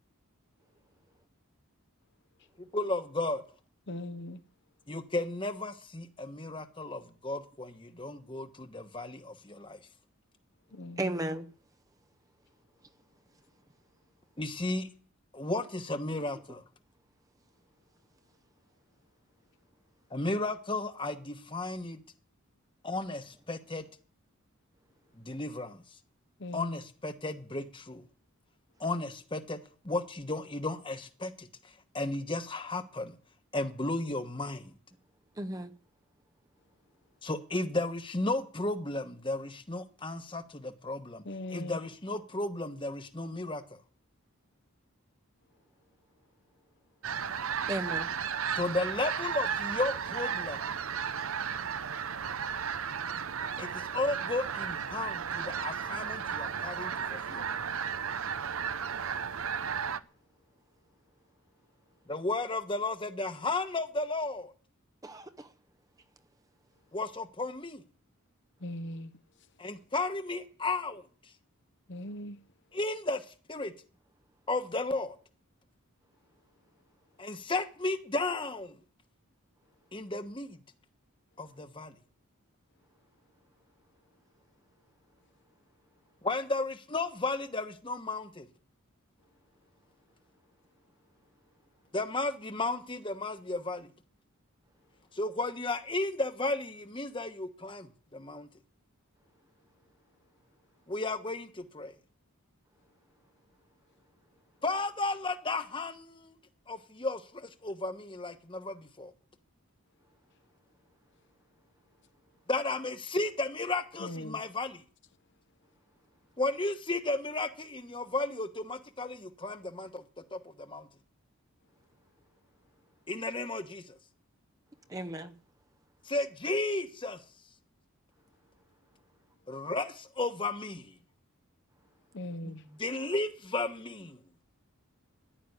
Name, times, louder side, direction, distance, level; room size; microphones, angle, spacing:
voice 1, 2.6-3.4 4.9-9.8 14.4-14.9 15.3-16.6 20.1-22.0 22.8-23.9 25.2-25.8 26.5-28.0 28.8-29.6 29.8-31.5 31.9-33.1 33.5-34.7 37.2-41.2 41.5-43.6 48.6-50.6 53.6-57.4 62.1-64.5 66.9-67.8 69.6-71.0 72.7-73.2 73.5-73.7 74.5-75.1 77.2-78.7 79.9-80.6 81.4-81.9 86.2-88.5 91.9-93.9 95.1-98.5 100.9-101.9 104.6-106.4 106.7-107.2 107.6-109.1 112.5-114.8 116.4-120.0 120.3-120.9 123.1-123.9 126.0-127.2 129.5-130.9 132.8-134.2, left 2 dB, 25° left, 1.2 m, -34 dB
voice 2, 3.9-4.4 10.7-11.1 26.4-26.8 41.2-41.8 68.6-69.1 71.9-72.4 114.0-114.4 132.1-132.6, left 1 dB, 55° left, 0.9 m, -40 dB
voice 3, 11.0-11.5 35.4-35.7 47.7-48.1 65.0-65.5 124.9-125.3 132.4-132.5, right 1 dB, 15° right, 0.7 m, -35 dB
sound 1, 47.0-60.0, right 7 dB, 75° right, 0.8 m, -34 dB
14.5 x 11.0 x 8.1 m
head